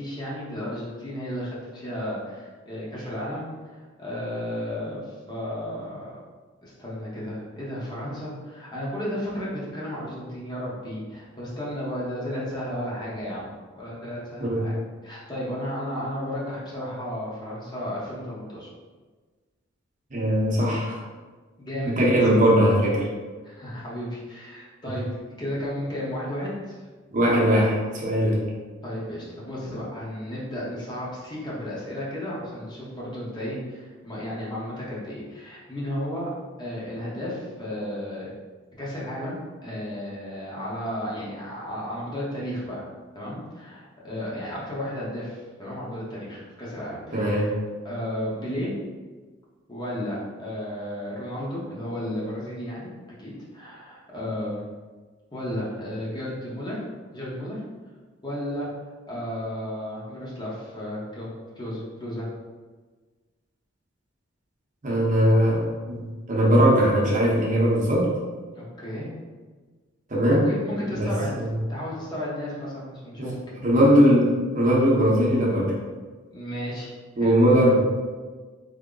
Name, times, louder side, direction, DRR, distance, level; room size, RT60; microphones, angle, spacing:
voice 1, 0.0-6.1 6.6-14.8 15.0-18.7 21.6-22.0 23.4-26.8 28.8-36.3 36.6-38.3 38.8-42.9 43.1-47.5 47.8-48.7 49.7-52.9 53.2-54.6 55.3-57.6 58.2-58.7 59.1-62.3 68.5-69.1 70.3-71.3 71.7-73.6 76.3-76.9 77.2-77.4, equal, 20° left, -6 dB, 0.8 m, -33 dB
voice 2, 20.1-21.0 21.8-23.1 24.9-25.0 27.1-28.4 47.1-47.5 64.8-66.0 66.3-68.1 70.1-70.4 70.9-71.5 73.2-73.4 73.6-75.7 77.2-77.8, equal, 40° right, -4 dB, 0.7 m, -20 dB
3.5 x 2.1 x 3.8 m, 1.4 s
head